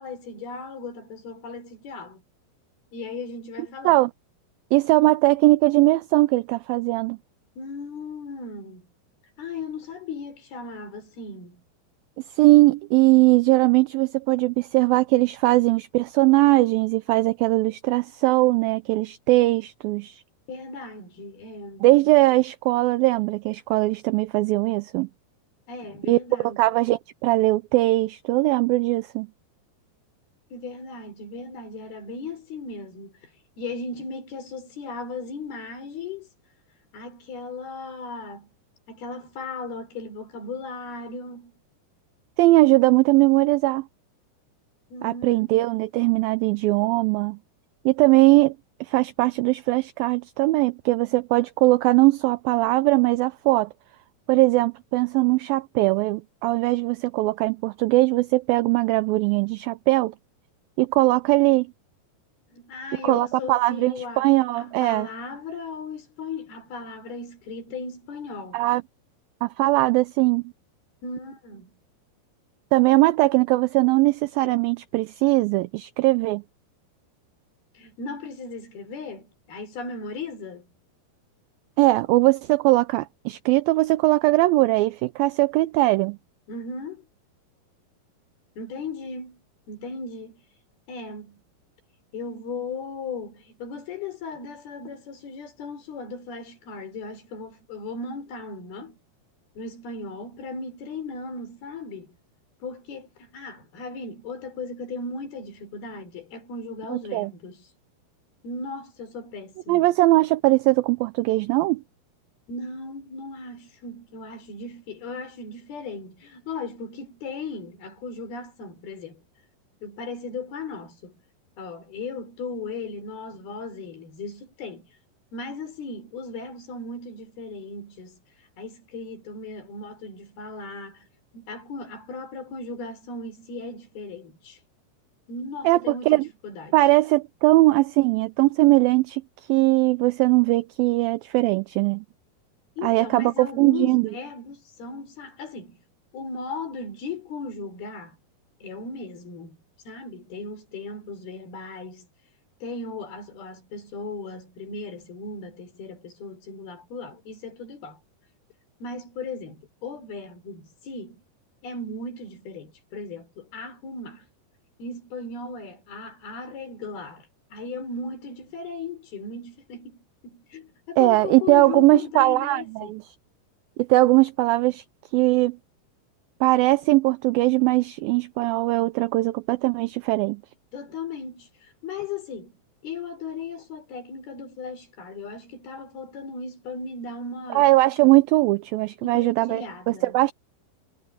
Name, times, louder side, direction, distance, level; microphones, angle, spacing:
voice 1, 0.0-2.2 2.9-4.0 7.6-8.9 9.4-11.6 20.5-21.9 25.7-26.6 30.5-33.3 33.6-36.3 36.9-38.5 38.9-41.5 44.9-45.6 62.5-64.3 64.5-68.7 71.0-71.7 77.7-80.7 86.5-87.1 88.6-90.4 90.9-91.4 92.1-99.0 99.6-102.2 102.6-107.7 108.4-109.9 112.5-119.2 119.8-121.2 121.6-124.9 125.3-128.2 128.6-131.1 131.3-134.6 135.3-136.8 142.8-145.8 146.1-148.2 148.6-149.6 149.9-152.1 152.6-158.0 158.8-161.2 161.6-164.3 164.8-173.0 180.7-182.5 182.8-187.7 189.0-190.2, left 3 dB, 65° left, 6.2 m, -37 dB
voice 2, 4.7-7.2 12.4-20.2 21.8-25.1 26.1-29.3 42.4-43.8 45.0-47.4 47.9-48.5 48.8-53.7 54.3-60.1 60.8-61.7 63.0-65.1 68.5-68.8 69.4-70.4 72.7-76.4 81.8-86.2 106.9-107.3 109.7-111.8 135.7-136.2 136.7-139.2 139.5-142.0 142.8-144.1 171.0-173.0 173.8-174.8 175.1-175.6 176.4-180.4 187.6-190.3, right 20 dB, 90° right, 2.0 m, -20 dB
omnidirectional pair, 4.7 m